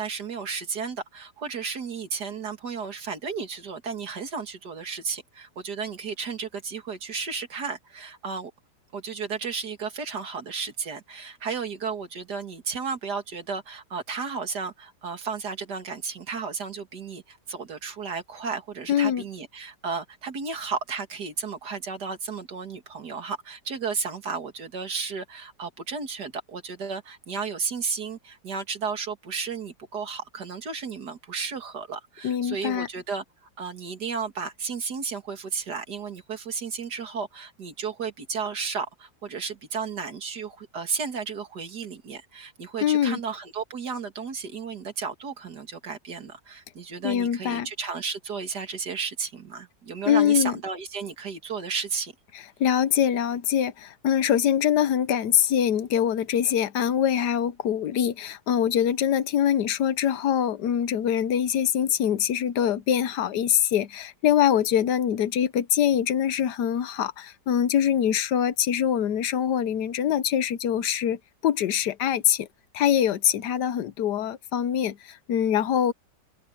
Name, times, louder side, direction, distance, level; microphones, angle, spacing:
voice 1, 0.0-8.5 8.9-33.2 33.6-52.1, right 5 dB, 65° right, 2.7 m, -33 dB
voice 2, 18.9-19.2 32.2-32.9 42.8-43.2 47.0-47.7 50.1-50.5 52.6-72.5 72.7-75.9, left 9 dB, 75° left, 1.4 m, -24 dB
omnidirectional pair, 1.9 m